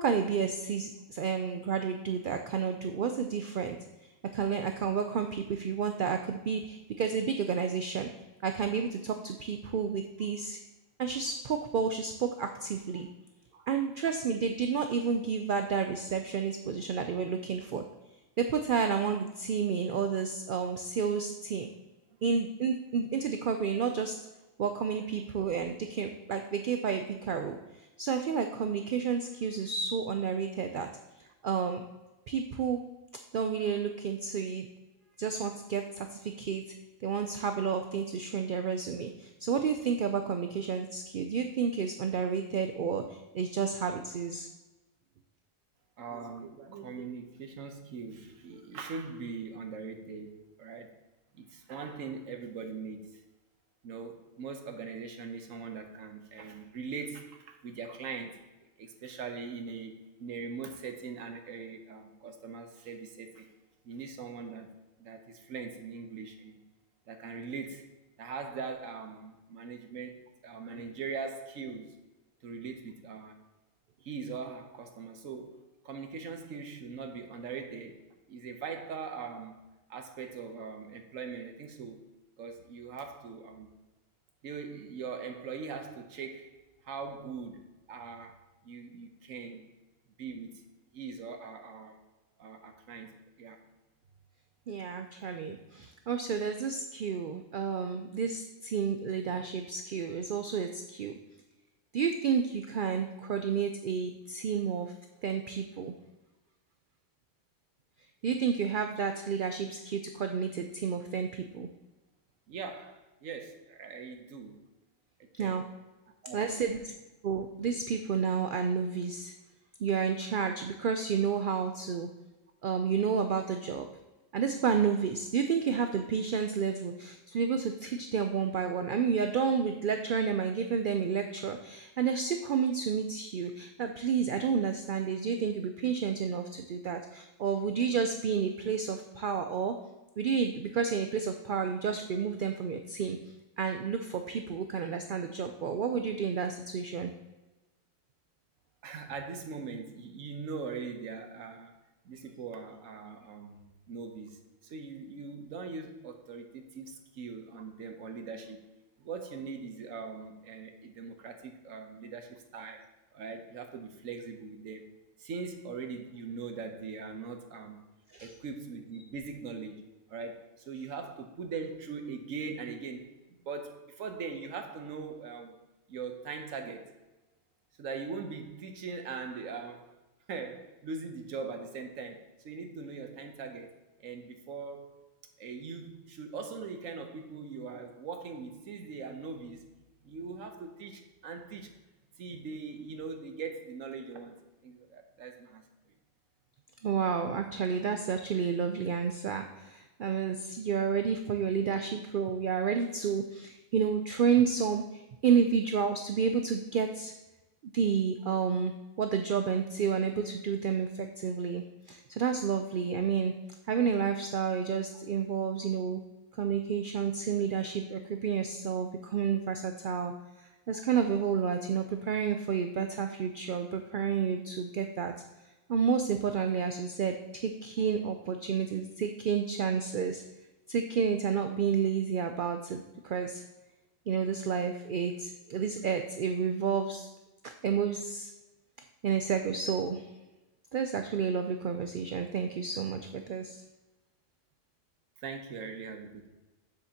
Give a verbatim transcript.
can a B S C um, graduate do that I cannot do? What's the difference? I can learn, I can welcome people if you want that. I could be, because it's a big organization, I can be able to talk to people with this. And she spoke well, she spoke actively. And trust me, they did not even give her that receptionist position that they were looking for. They put her in among the team in all this um, sales team in, in, in- into the company, not just welcoming people and taking, like they gave her a bigger role. So I feel like communication skills is so underrated that um, people don't really look into it. Just want to get certificates. They want to have a lot of things to show in their resume. So what do you think about communication skills? Do you think it's underrated or it's just how it is? Um, communication skills, it it should be underrated, right? It's one thing everybody needs. You know, most organization need someone that can um, relate with their client, especially in a in a remote setting and a um, customer service setting. You need someone that that is fluent in English, and that can relate, that has that um, management uh, managerial skills to relate with uh, his or her customer. So communication skills should not be underrated. It's a vital um, aspect of um, employment. I think so, because you have to um, they, your employee has to check how good uh, you you can be with his or her, her, her, her client. Yeah. Yeah, actually. Also, there's this skill, um, this team leadership skill is also a skill. Do you think you can coordinate a team of ten people? Do you think you have that leadership skill to coordinate a team of ten people? Yeah. Yes, I do. I can. Now, let's say these people, these people now are novice. You are in charge because you know how to, um, you know about the job. And these people are novice. Do you think you have the patience level to be able to teach them one by one? I mean, you are done with lecturing them and giving them a lecture, and they're still coming to meet you. But please, I don't understand this. Do you think you'll be patient enough to do that? Or would you just be in a place of power? Or would you, because you're in a place of power, you just remove them from your team and look for people who can understand the job? But what would you do in that situation? At this moment, you, you know already that uh, these people are, are um, novice. So you, you don't use authoritative skill on them or leadership. What you need is um, a, a democratic um, leadership style. Right? You have to be flexible with them. Since already you know that they are not um, equipped with the basic knowledge. All right. So you have to put them through again and again. But before then, you have to know um, your time target, so that you won't be teaching and um, losing the job at the same time. So you need to know your time target, and before uh, you should also know the kind of people you are working with. Since they are novice, you have to teach and teach till they you know they get the knowledge you want. I think so that that's my answer for you. Wow, actually, that's actually a lovely answer. That means you're ready for your leadership role. You are ready to, you know, train some individuals to be able to get the um what the job entail and able to do them effectively. So that's lovely. I mean, having a lifestyle it just involves, you know, communication, team leadership, equipping yourself, becoming versatile. That's kind of a whole lot, you know, preparing you for a better future, preparing you to get that. And most importantly, as you said, taking opportunities, taking chances, taking it and not being lazy about it because you know this life it this earth it revolves it moves in a circle. So that's actually a lovely conversation. Thank you so much for this. Thank you. I really have a good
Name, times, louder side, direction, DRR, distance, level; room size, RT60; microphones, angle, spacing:
voice 1, 0.0-3.8 4.3-8.1 8.4-10.6 11.0-13.1 13.7-17.8 18.4-21.7 22.2-24.1 24.6-27.6 28.0-30.9 31.4-31.8 32.3-32.8 33.3-34.7 35.2-36.6 37.0-44.5 94.7-101.1 101.9-104.9 105.2-105.9 108.2-111.7 115.4-115.6 116.3-116.8 117.2-119.3 119.8-122.1 122.6-123.9 124.3-139.7 140.2-143.2 143.6-147.1 168.1-168.3 196.8-207.1 207.7-213.3 213.7-216.0 216.3-220.1 220.7-225.1 225.7-230.2 230.7-233.4 234.1-237.1 237.4-238.3 239.0-240.0 240.7-243.6, right 6 dB, 65° right, 6 dB, 0.5 m, -30 dB
voice 2, 46.0-50.9 51.3-53.2 53.8-58.5 58.8-63.5 63.8-64.7 65.0-66.6 67.1-72.0 72.4-73.4 74.0-79.6 79.9-82.0 82.4-83.8 84.4-86.6 86.8-87.6 87.9-89.7 90.2-90.7 90.9-92.0 92.4-93.6 112.5-114.7 115.2-115.6 116.2-116.9 148.8-158.6 159.0-164.9 165.2-167.8 168.2-175.6 175.9-176.9 177.8-180.0 180.3-183.7 184.0-185.0 185.4-189.7 190.0-191.7 192.2-194.4 194.6-195.6 245.2-246.3, right 5 dB, 85° right, 5 dB, 1.2 m, -41 dB
7.3 x 6.5 x 2.8 m, 1.1 s
omnidirectional pair, 1.3 m